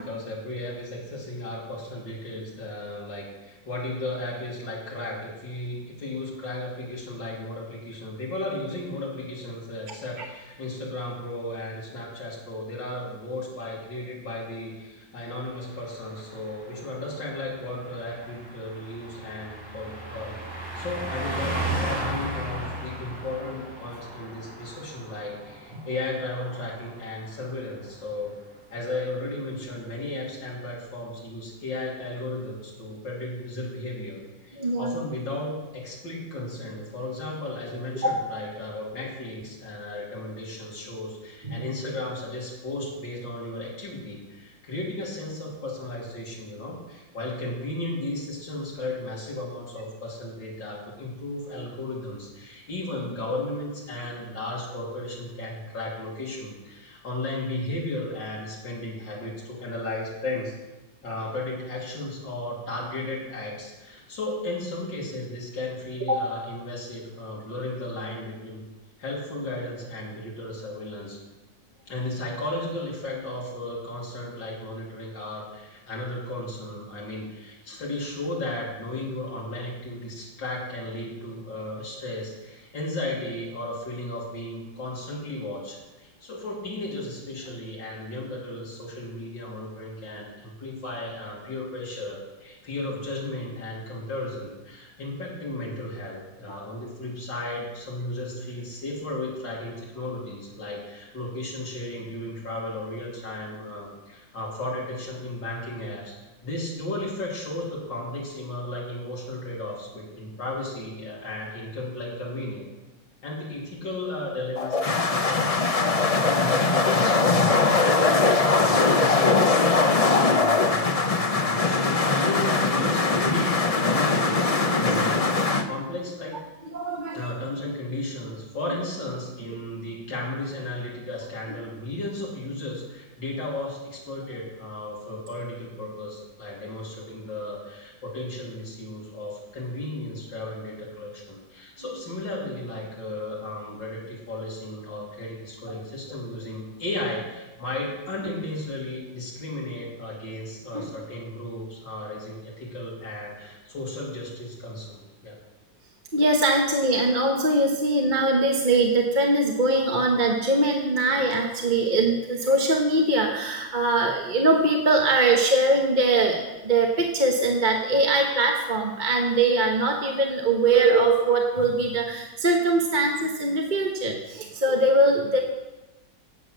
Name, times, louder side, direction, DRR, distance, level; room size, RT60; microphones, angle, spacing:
voice 1, 0.0-28.3 28.7-60.5 61.0-68.6 69.0-71.2 71.9-106.1 106.4-112.6 113.2-126.4 127.1-155.4, left 2 dB, 80° left, -4 dB, 3.8 m, -34 dB
Car passing by, 15.5-27.4 27.7-28.0, right 1 dB, 15° right, 3.2 m, -36 dB
voice 2, 34.6-35.0 38.0-38.1 41.4-41.7 54.0-54.1 66.1-66.2 96.5-96.6 124.9-125.0 126.7-127.3 150.7-150.9 156.1-175.4, right 2 dB, 30° right, 2 dB, 1.1 m, -22 dB
sound 1, 114.6-125.6, left 3 dB, 55° left, 0.4 m, -21 dB
17.5 x 8.2 x 6.4 m, 1.1 s
omnidirectional pair, 2.0 m